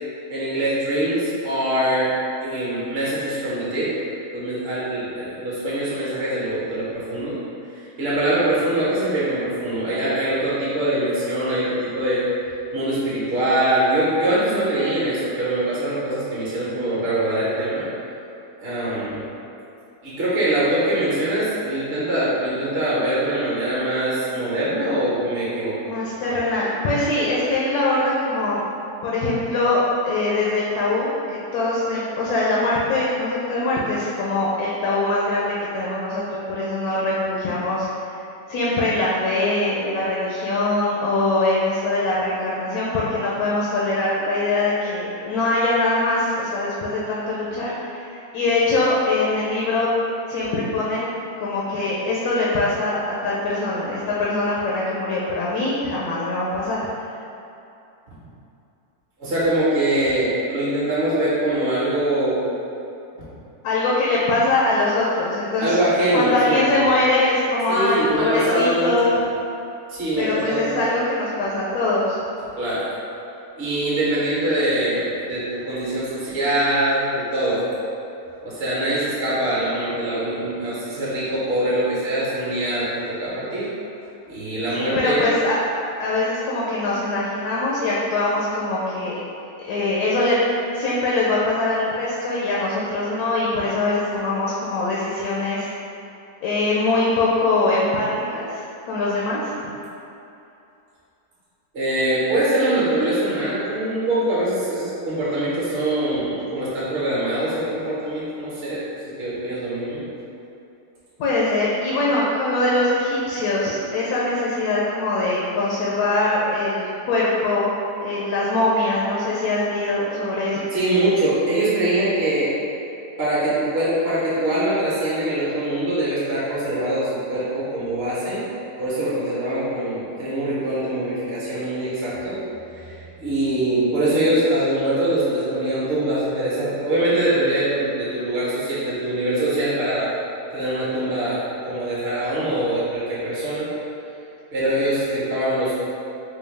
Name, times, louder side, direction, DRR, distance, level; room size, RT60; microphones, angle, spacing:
voice 1, 0.3-2.1 2.4-3.9 4.3-7.4 7.7-12.2 12.7-17.9 18.6-19.3 20.0-25.8 59.2-62.4 65.6-66.8 67.7-69.2 69.9-70.7 72.6-72.8 73.6-77.6 78.4-83.7 84.3-85.3 101.7-110.0 120.7-122.5 123.2-128.4 128.8-132.4 132.7-140.1 140.5-143.7 144.5-145.8, right 1 dB, 40° right, -9 dB, 1.2 m, -23 dB
voice 2, 25.8-28.6 29.0-37.9 38.5-49.9 50.3-51.1 51.4-56.8 63.6-65.8 66.1-69.2 70.2-72.2 84.8-85.6 86.0-89.2 89.6-90.4 90.7-95.7 96.4-98.1 98.3-99.7 111.2-117.7 118.0-120.7, left 2 dB, 75° left, -5 dB, 1.0 m, -22 dB
4.5 x 2.3 x 3.2 m, 2.8 s
omnidirectional pair, 1.7 m